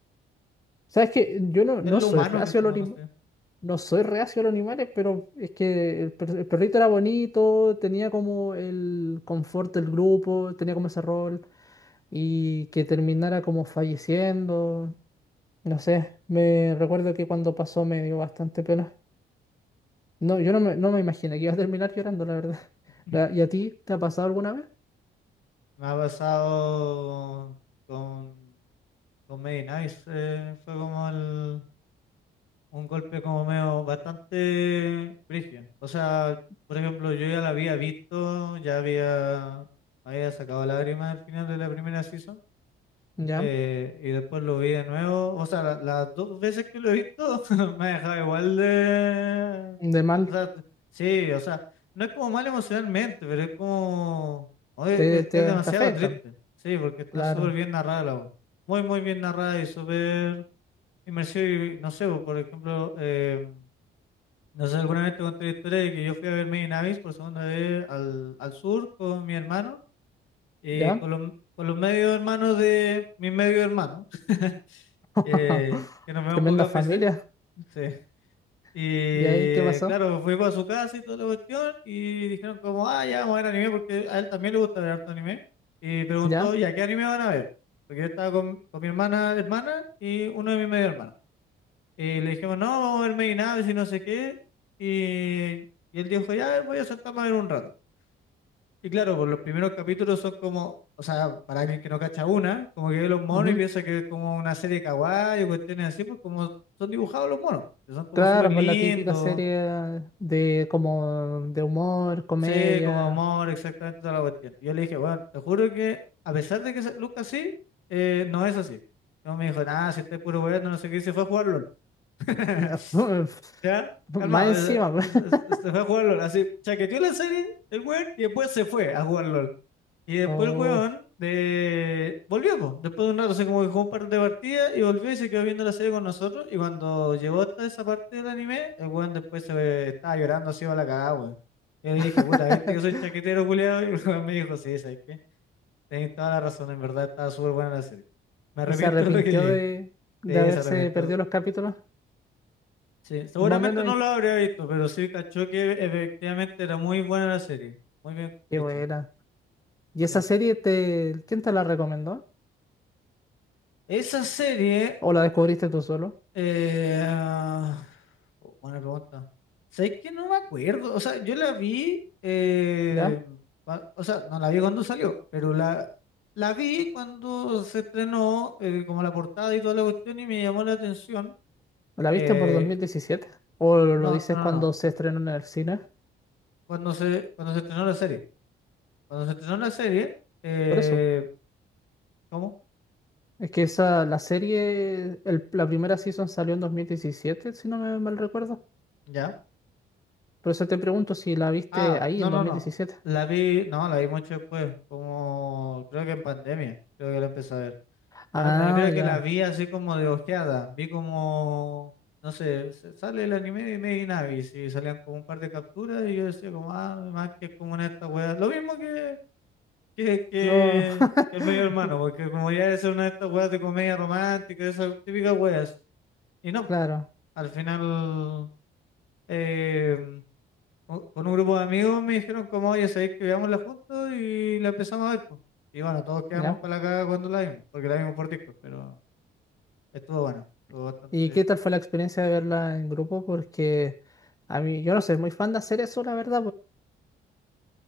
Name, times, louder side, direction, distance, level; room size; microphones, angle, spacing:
voice 1, 0.9-3.0 3.6-11.4 12.1-14.9 15.6-18.9 20.2-22.6 23.1-24.7 43.2-43.5 49.8-50.3 55.0-56.2 57.1-57.5 70.7-71.0 75.2-75.9 76.4-77.2 79.2-79.9 86.2-86.5 103.3-103.6 108.2-113.2 122.6-123.4 124.1-125.6 130.3-130.8 142.0-143.1 148.8-149.9 150.2-151.8 153.4-153.9 158.5-159.1 159.9-162.2 165.0-166.1 172.9-173.1 182.0-183.3 183.6-185.8 190.7-190.9 193.4-198.6 200.4-202.9 208.1-209.2 220.4-221.9 226.7-227.0 236.3-236.6 241.1-243.9 244.5-246.5, left 2 dB, 15° left, 1.4 m, -25 dB
voice 2, 1.9-3.1 23.1-23.2 25.8-27.5 27.9-28.5 29.3-31.6 32.7-36.4 36.7-39.7 40.1-42.4 43.3-49.8 50.3-50.5 51.0-51.6 52.0-54.5 54.8-56.1 56.6-58.3 58.7-60.4 61.1-63.6 64.5-69.8 70.6-71.3 71.6-74.8 75.3-75.8 76.1-77.0 77.8-78.0 78.7-85.4 85.8-87.4 87.9-91.1 92.0-94.4 94.8-95.6 95.9-97.6 98.8-106.5 106.8-107.6 107.9-109.4 112.4-116.0 116.3-117.5 117.9-118.8 119.2-121.6 122.2-123.0 123.6-123.9 124.2-125.3 125.6-129.5 130.1-141.4 141.8-145.2 145.9-148.0 148.6-149.6 150.3-151.1 153.1-157.8 158.0-158.3 160.1-160.2 163.9-164.9 166.4-167.9 168.4-169.2 169.7-173.4 173.7-175.9 176.4-181.3 182.1-182.7 184.0-184.6 186.7-188.2 189.1-190.1 190.4-191.2 192.3-192.5 199.1-199.3 201.7-202.6 203.0-207.7 208.4-211.9 212.2-217.3 217.6-219.2 220.0-225.7 226.4-226.7 227.4-228.5 229.3-230.2 230.9-235.4 235.7-238.4 238.6-238.9 240.1-240.4 240.7-241.4, left 9 dB, 85° left, 2.4 m, -27 dB
20.0 x 12.5 x 3.3 m
cardioid pair, 90°, 20 cm